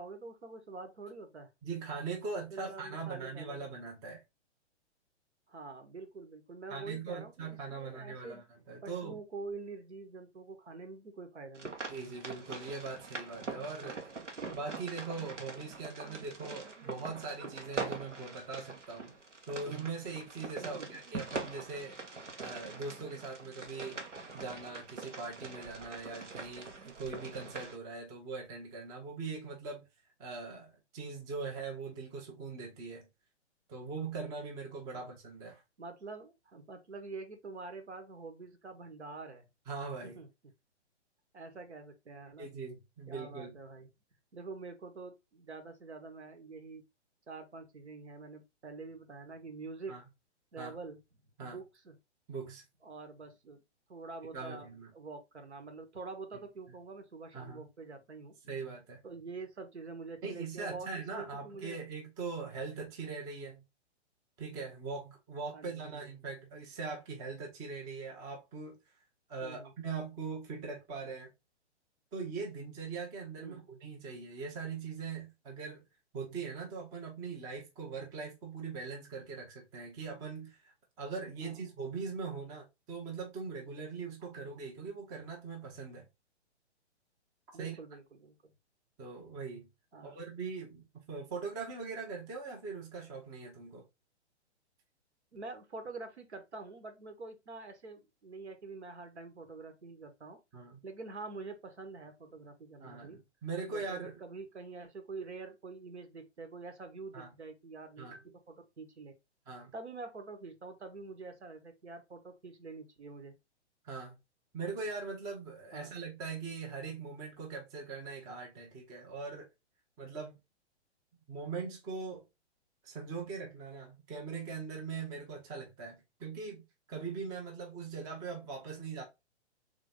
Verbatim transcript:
तो उसका कोई स्वाद थोड़ी होता है। जी, खाने को फिर अच्छा अगर हम खाना मसाले बनाने वाला डालेंगे। बनाता है। हाँ बिल्कुल बिल्कुल, मैं खाने वही को कह रहा अच्छा हूँ खाना इसमें बनाने वाला ऐसे बनाता है तो। पशुओं को, इन निर्जीव जंतुओं को खाने में भी कोई फायदा नहीं। जी जी बिल्कुल, ये बात सही बात है। और बाकी देखो, हॉबीज के अंदर में देखो बहुत सारी चीजें हैं जो मैं वो बता सकता हूँ। तो उनमें से एक चीज ऐसा हो गया कि अपन जैसे अ, दोस्तों के साथ में कभी जाना, किसी पार्टी में जाना, या कहीं कोई भी कंसर्ट हो रहा है तो वो अटेंड करना, वो भी एक मतलब अ, चीज जो है वो दिल को सुकून देती है। तो वो करना भी मेरे को बड़ा पसंद है। मतलब मतलब ये है कि तुम्हारे पास हॉबीज का भंडार है। हाँ भाई। ऐसा कह सकते हैं, है ना। जी जी क्या बात बिल्कुल। है भाई। देखो मेरे को तो ज्यादा से ज्यादा मैं यही चार पांच चीजें ही हैं, मैंने पहले भी बताया ना, कि हाँ म्यूजिक, हाँ ट्रैवल, हाँ। Books, books. और बस थोड़ा किताबें पढ़ना। बहुत वॉक करना। मतलब थोड़ा बहुत तो क्यों कहूँगा, मैं सुबह हाँ शाम हाँ, वॉक पे जाता ही हूँ। सही बात है। तो ये सब चीजें मुझे नहीं, अच्छी लगती इससे हैं, अच्छा और है ना इसमें क्योंकि आपके, मुझे। एक तो हेल्थ अच्छी रह रही है। ठीक है, वॉक वॉक हाँ पे जी, हाँ जाना, जी। इनफैक्ट इससे आपकी हेल्थ अच्छी रह रही है, आप अ, हम्म अपने आप को फिट रख पा रहे हैं। तो ये दिनचर्या के अंदर में हम्म होनी ही चाहिए ये सारी चीजें। अगर होती है ना तो अपन अपनी लाइफ को, वर्क लाइफ को पूरी बैलेंस करके रख सकते हैं कि अपन, अगर ये हाँ चीज हॉबीज में हो ना तो मतलब तुम रेगुलरली उसको करोगे ही, क्योंकि वो करना तुम्हें पसंद है। सही बिल्कुल कहा। बिल्कुल बिल्कुल। तो वही। हाँ और भी फोटोग्राफी वगैरह करते हो या फिर उसका शौक नहीं है तुमको? मैं फोटोग्राफी करता हूँ, बट मेरे को इतना ऐसे नहीं है कि भी मैं हर टाइम फोटोग्राफी ही करता हूँ। हाँ लेकिन हाँ, मुझे पसंद है फोटोग्राफी करना हाँ। भी। मेरे को जैसे यार। अगर कभी कहीं ऐसे कोई रेयर कोई इमेज दिख जाए, कोई ऐसा व्यू हाँ दिख जाए कि यार नहीं, हाँ इसकी तो फोटो खींच ही ले, हाँ तभी मैं फोटो खींचता हूँ। तभी मुझे ऐसा लगता है कि यार फोटो खींच लेनी चाहिए मुझे। हाँ। मेरे को यार मतलब ऐसा हाँ लगता है कि हर एक मोमेंट को कैप्चर करना एक आर्ट है, ठीक है। और मतलब मोमेंट्स को संजो के रखना ना कैमरे के अंदर में मेरे को अच्छा लगता है, क्योंकि कभी भी मैं मतलब उस जगह पे अब वापस नहीं जा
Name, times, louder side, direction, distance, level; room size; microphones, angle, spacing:
voice 1, 0.0-1.5 2.5-3.7 5.5-8.4 8.8-11.7 20.6-20.9 34.9-35.0 35.8-39.5 40.0-40.3 41.3-42.5 43.1-43.9 44.3-46.8 47.3-49.9 50.5-51.0 51.4-51.9 52.8-53.6 53.9-58.6 59.0-60.9 61.1-61.8 65.5-66.1 69.4-69.7 73.4-73.7 81.4-81.6 87.5-88.5 89.9-90.2 95.3-100.4 100.8-103.2 103.7-108.1 108.5-109.1 109.7-113.3 115.7-115.9, right 3 dB, 70° right, 1.2 m, -46 dB
voice 2, 1.6-4.2 6.7-9.2 11.9-14.0 14.5-19.1 19.5-22.0 22.4-24.0 24.3-29.8 30.2-33.1 33.7-35.6 39.7-40.2 42.4-43.6 49.9-50.0 50.6-50.8 51.4-51.6 52.3-52.6 54.3-54.9 57.3-57.6 58.5-59.0 60.2-63.6 64.4-68.8 69.3-71.3 72.1-75.8 76.1-86.1 87.6-87.8 89.0-89.7 90.0-93.8 100.5-100.8 102.8-104.2 107.1-107.3 108.0-108.2 109.5-109.7 113.8-114.1 114.5-119.5 120.0-120.4 121.3-122.2 122.8-129.0, right 4 dB, 10° right, 0.5 m, -41 dB
sound 1, 11.5-27.8, right 4 dB, 90° right, 1.0 m, -43 dB
3.4 x 3.0 x 3.9 m
figure-of-eight pair, 125°, 35 cm